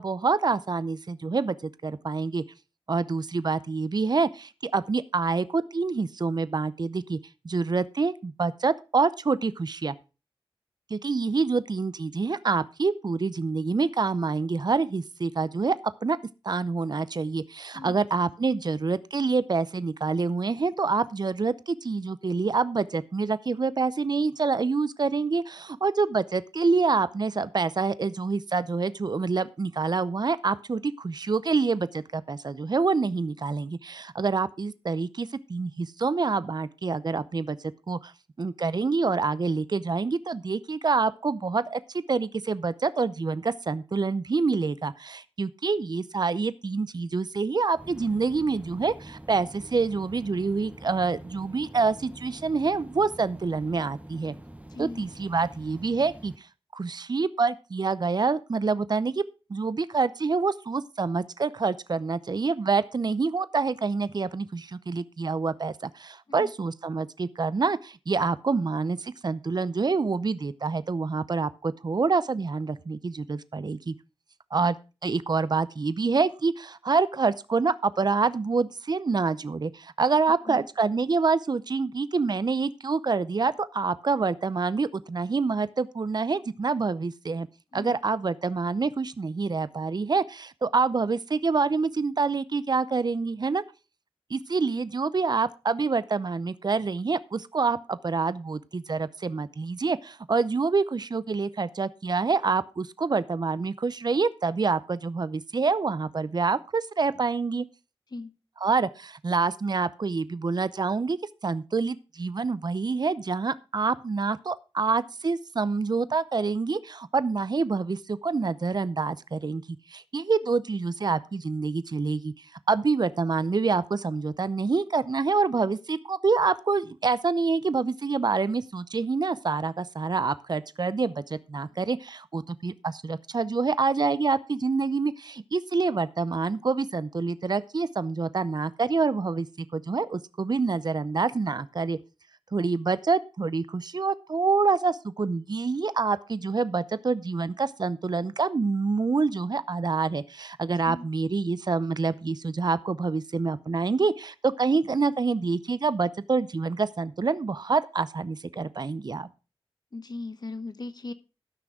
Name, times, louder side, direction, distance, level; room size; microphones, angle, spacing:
voice 1, 0.0-1.6 1.8-2.4 2.9-7.2 7.4-9.9 10.9-16.2 16.4-37.6 37.9-38.1 38.4-54.3 54.8-56.5 56.7-59.2 59.5-73.9 74.5-74.8 75.0-87.5 87.7-93.6 94.3-107.6 108.6-111.2 111.4-119.6 119.9-122.3 122.7-142.0 142.5-159.3, right 4 dB, 45° right, 0.6 m, -27 dB
electric generator, 47.7-56.4, right 1 dB, 15° right, 1.0 m, -46 dB
voice 2, 54.7-55.1 66.3-66.5 80.5-80.7 87.7-87.9 108.1-108.4 150.8-151.1 159.9-161.1, left 3 dB, 45° left, 1.1 m, -38 dB
13.5 x 6.1 x 4.8 m
wide cardioid pair, 70°, 10 cm